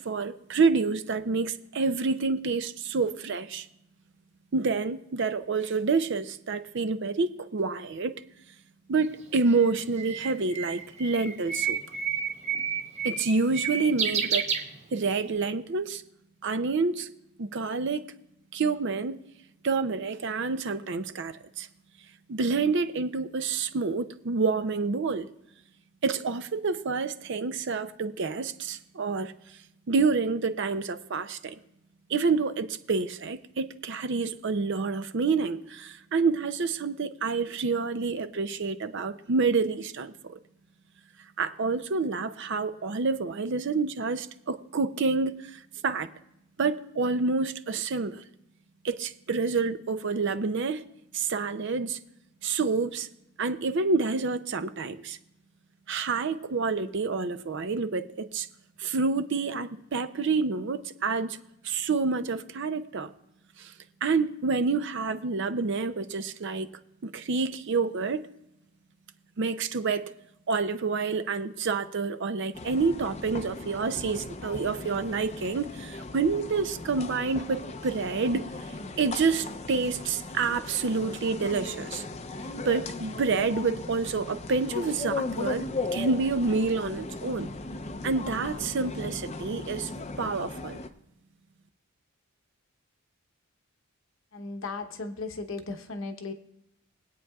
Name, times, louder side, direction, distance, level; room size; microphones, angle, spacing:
voice 1, 0.0-3.7 4.5-8.1 8.9-11.8 13.0-14.5 14.9-16.0 16.4-17.1 17.4-18.0 18.5-19.2 19.6-21.7 22.3-25.3 26.0-29.3 29.9-31.6 32.1-40.4 41.4-46.1 46.6-48.2 48.8-50.8 51.1-52.0 52.4-53.1 53.4-55.2 55.9-58.5 58.8-61.4 61.6-63.1 63.6-63.7 64.0-66.7 67.0-68.3 69.4-70.1 70.5-78.5 79.0-82.0 82.6-85.6 85.9-87.5 88.0-89.9 90.2-90.8, right 4 dB, 55° right, 0.5 m, -28 dB
Bird, 9.0-15.3, right 6 dB, 30° right, 0.8 m, -31 dB
sound 1, 72.5-90.9, left 3 dB, 30° left, 0.5 m, -37 dB
voice 2, 94.3-96.3, left 3 dB, 60° left, 0.9 m, -36 dB
23.0 x 8.7 x 2.3 m
head